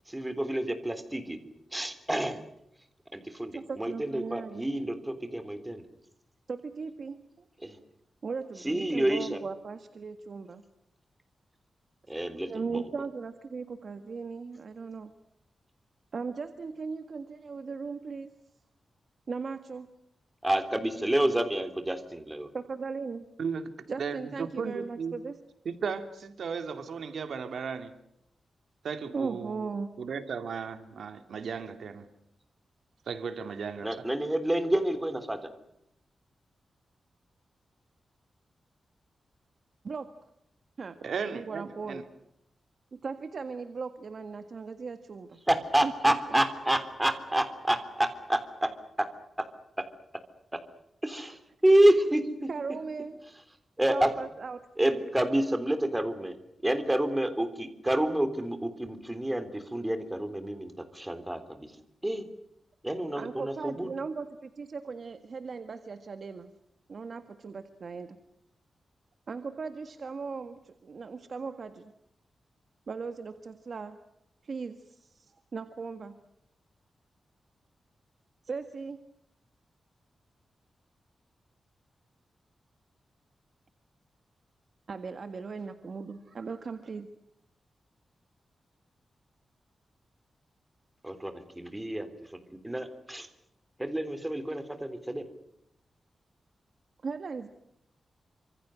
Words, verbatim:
si vilikuwa vile vya plastiki. Antifundi, Mwaitende kwa hii ndo topic ya Mwaitende. Topic ipi? Eh. Ngoja tu. Si iliyoisha. Kwa pashikilie chumba. Eh, mlete bomba. Nafikiri yuko kazini, I don't know. Um Justin, can you continue with the room please? Na Macho. Ah, kabisa leo zamu yako Justin leo. Tafadhalini. Justin, thank you very much for this. Sita sitaweza kwa sababu niingia barabarani. Sitaki ku kuleta ma, ma, majanga tena. Sitaki kuleta majanga. Na, na ni headline gani ilikuwa inafuata? Block. Ha. En, Mtafita mini block jamani, natangazia chumba. Karume. Eh, eh, kabisa mlete Karume. Yaani Karume uki Karume ukimchunia uki Antifundi, yani Karume mimi nitakushangaa kabisa. Eh, yani una unathubutu. Naomba tupitishe kwenye headline basi ya Chadema. Naona hapo chumba kitaenda. Anko Padri, shikamoo, mshikamoo Padri. Balozi Doctor Slaa, please nakuomba. Sesi. Abel, Abel, wewe nakumudu. Abel, come please. Watu wanakimbia. Ina headline nimesema ilikuwa inafuata ni Chadema. Headlines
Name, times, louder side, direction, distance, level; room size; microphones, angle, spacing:
voice 1, 0.1-1.4 1.7-2.4 3.1-5.8 7.6-7.8 8.6-9.4 12.1-12.8 20.4-22.5 33.8-35.4 45.5-48.7 49.0-49.1 51.0-52.5 53.8-54.1 54.8-56.4 56.6-61.7 62.0-62.3 62.8-63.9 91.0-93.3 93.8-95.2, right 1 dB, 10° right, 3.4 m, -28 dB
voice 2, 3.5-4.7 6.5-7.4 8.2-10.6 12.4-15.1 16.1-18.3 19.3-19.9 22.5-23.3 23.9-25.4 29.1-29.9 39.8-40.1 40.8-41.0 41.3-42.0 42.9-45.4 45.8-46.4 52.5-53.2 53.9-55.0 63.1-66.5 66.9-68.2 69.3-71.9 72.9-74.0 74.4-76.2 78.5-79.0 84.9-87.1 97.0-97.5, right 4 dB, 50° right, 1.7 m, -38 dB
voice 3, 23.4-25.1 25.6-27.9 28.8-29.6 30.0-32.1 33.1-33.9 41.0-42.0, right 6 dB, 75° right, 2.6 m, -35 dB
28.5 x 26.5 x 6.4 m
wide cardioid pair, 135°, 0 cm